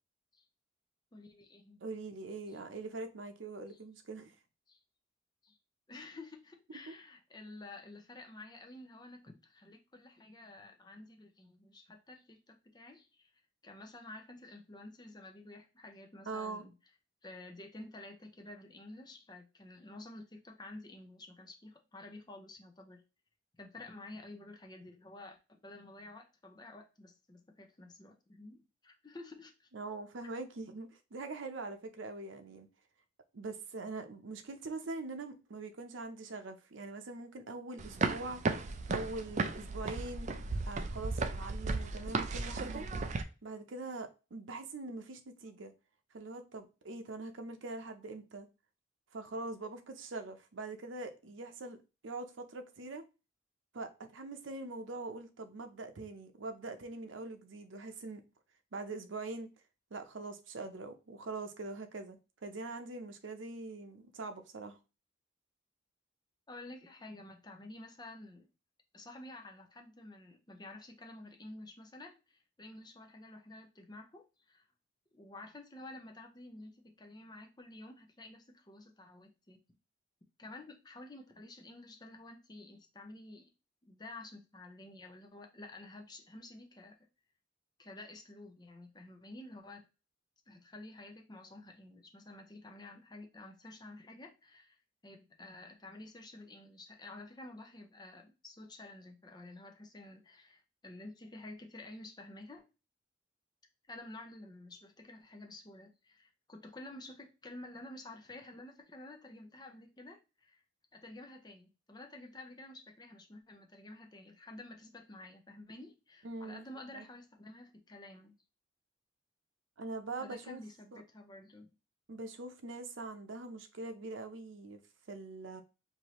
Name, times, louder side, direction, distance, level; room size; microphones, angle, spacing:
voice 1, 1.1-1.8 2.5-2.6 4.7-4.8 5.4-5.6 5.9-13.3 13.6-16.7 17.2-23.0 23.6-29.7 66.5-68.5 68.9-74.7 75.1-79.6 80.4-83.5 83.8-87.0 87.8-89.9 90.5-102.6 103.9-110.6 110.9-118.4 120.2-121.7, left 2 dB, 20° left, 0.7 m, -51 dB
voice 2, 1.8-4.3 6.9-7.0 16.3-16.6 29.7-32.7 33.3-40.3 40.7-42.8 43.4-45.7 46.1-48.5 49.1-51.8 52.0-53.0 53.7-58.2 58.7-59.5 59.9-64.8 116.2-116.6 116.9-117.0 119.8-120.6 120.9-121.0 122.1-124.8 125.1-125.6, right 3 dB, 80° right, 0.7 m, -43 dB
sound 1, 37.8-43.2, right 3 dB, 40° right, 0.4 m, -35 dB
4.6 x 2.7 x 3.0 m
head